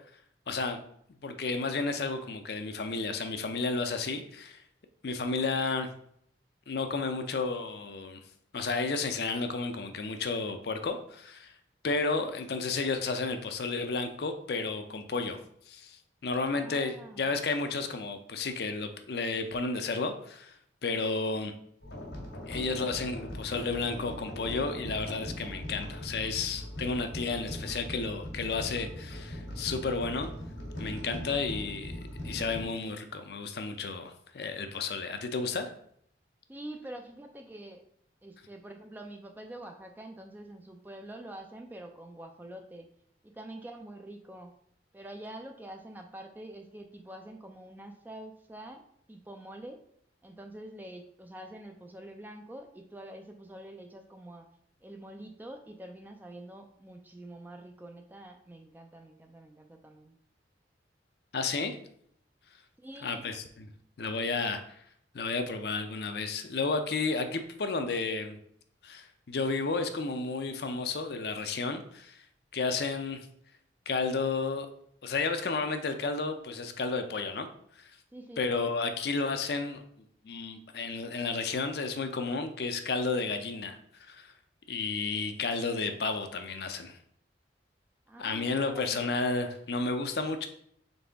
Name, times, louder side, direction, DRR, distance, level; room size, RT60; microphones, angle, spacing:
voice 1, 0.5-0.8 1.2-4.6 5.0-5.9 6.7-8.2 8.5-11.5 11.8-15.4 15.7-16.0 16.2-20.5 20.8-21.5 22.5-30.3 30.8-32.0 32.2-35.7 61.3-61.8 63.0-63.7 64.0-64.6 65.1-68.4 68.8-72.2 72.5-73.2 73.9-74.7 75.0-77.5 77.8-77.9 78.4-79.8 80.2-83.8 84.1-84.3 84.7-87.0 88.2-90.5, left 4 dB, 60° left, 7 dB, 0.5 m, -32 dB
voice 2, 16.5-17.3 36.5-37.8 38.2-42.9 43.2-44.5 44.9-48.8 49.1-49.8 50.2-54.5 54.8-60.1 62.8-63.3 78.1-78.5 88.1-89.0, right 1 dB, 10° right, 4 dB, 0.3 m, -46 dB
sound 1, 21.8-32.6, equal, 80° left, 1.5 m, -40 dB
4.0 x 3.7 x 3.4 m, 0.67 s
head